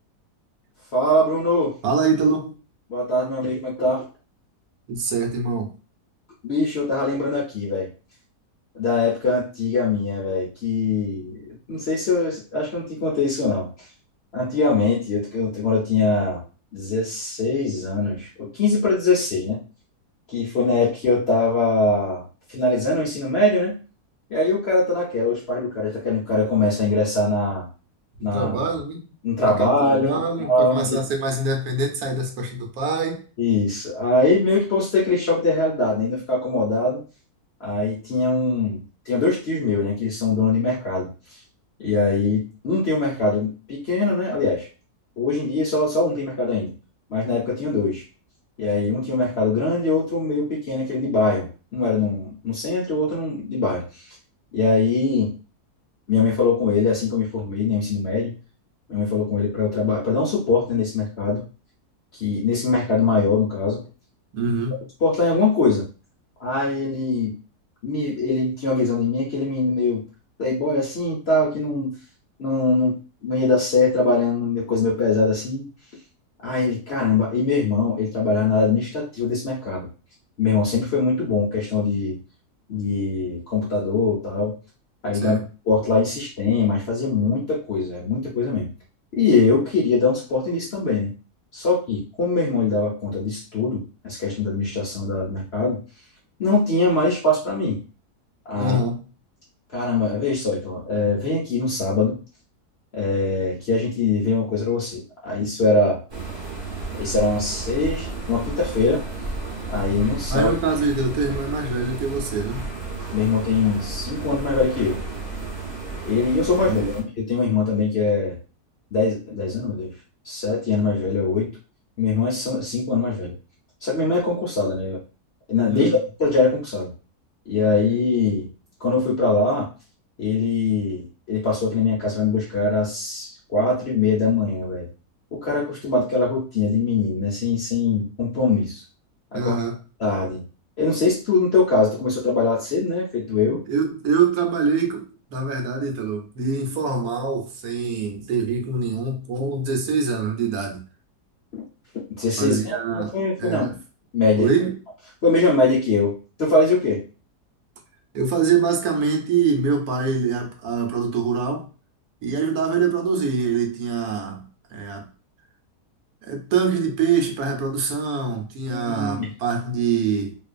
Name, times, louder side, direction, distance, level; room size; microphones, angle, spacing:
voice 1, 0.9-1.7 2.9-4.1 6.4-7.9 8.7-13.7 14.3-16.4 16.7-19.6 20.3-23.8 24.3-27.7 28.2-28.7 29.2-31.0 33.4-37.0 37.6-41.4 41.8-44.7 45.2-46.7 47.1-48.0 48.6-54.1 54.5-55.3 56.1-58.3 58.9-61.4 62.1-63.8 65.0-65.8 66.4-67.3 67.8-70.0 70.4-71.9 72.4-75.7 76.4-79.9 80.4-82.2 82.7-84.5 85.0-85.4 85.7-88.7 89.1-91.1 91.5-95.8 96.4-97.8 98.5-98.8 99.7-102.2 102.9-106.0 107.0-109.0 109.7-110.5 113.1-115.0 116.0-118.4 118.9-119.9 120.2-121.5 122.0-123.3 123.8-125.0 125.5-125.9 126.2-126.9 127.5-128.5 128.8-129.7 130.2-134.9 135.3-138.8 139.3-139.6 140.0-140.4 140.8-143.6 151.5-151.6 152.2-153.7 154.1-154.5 155.2-157.0 168.7-169.3, left 3 dB, 60° left, 0.7 m, -22 dB
voice 2, 1.8-2.6 4.9-5.7 28.2-29.0 29.4-33.2 64.3-64.8 85.2-85.4 98.5-99.0 110.3-112.7 116.6-116.9 125.7-126.0 139.3-139.7 143.7-145.0 145.3-150.8 152.4-153.1 153.4-153.7 154.4-154.7 158.1-161.7 162.2-164.4 164.7-165.1 166.2-170.4, right 5 dB, 70° right, 1.1 m, -24 dB
Underground Air Conditioner Unit, 106.1-117.0, right 3 dB, 45° right, 0.6 m, -32 dB
2.5 x 2.3 x 2.3 m
omnidirectional pair, 1.7 m